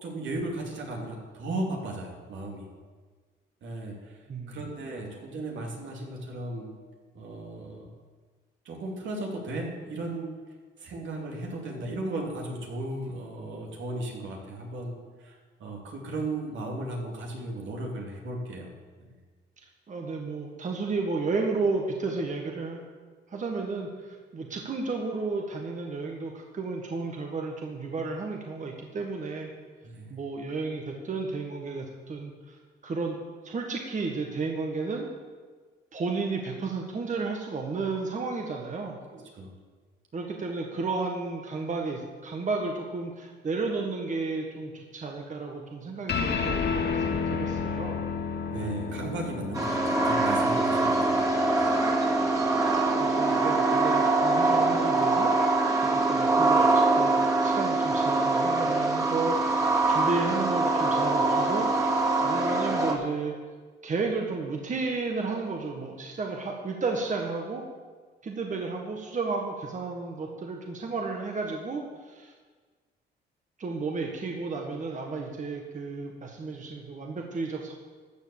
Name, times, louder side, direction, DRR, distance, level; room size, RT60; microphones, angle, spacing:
voice 1, 0.0-2.7 3.6-4.2 4.5-6.7 7.1-7.9 8.6-10.3 10.8-18.7 19.0-19.1 29.8-30.1 39.1-39.5 48.5-51.7, right 2 dB, 70° right, 0 dB, 2.7 m, -36 dB
voice 2, 4.3-4.6 19.9-22.8 23.3-29.5 30.1-32.6 32.8-33.2 33.4-35.1 35.9-39.0 40.1-48.0 53.0-55.3 55.8-61.7 62.2-63.3 63.8-67.6 68.2-72.3 73.6-77.7, right 3 dB, 40° right, 1 dB, 1.6 m, -32 dB
sound 1, 46.1-52.9, left 5 dB, 55° left, 1.5 m, -32 dB
sound 2, 49.5-62.9, right 2 dB, 15° right, 2.4 m, -24 dB
13.5 x 7.4 x 7.2 m, 1.5 s
cardioid pair, 90°, 20 cm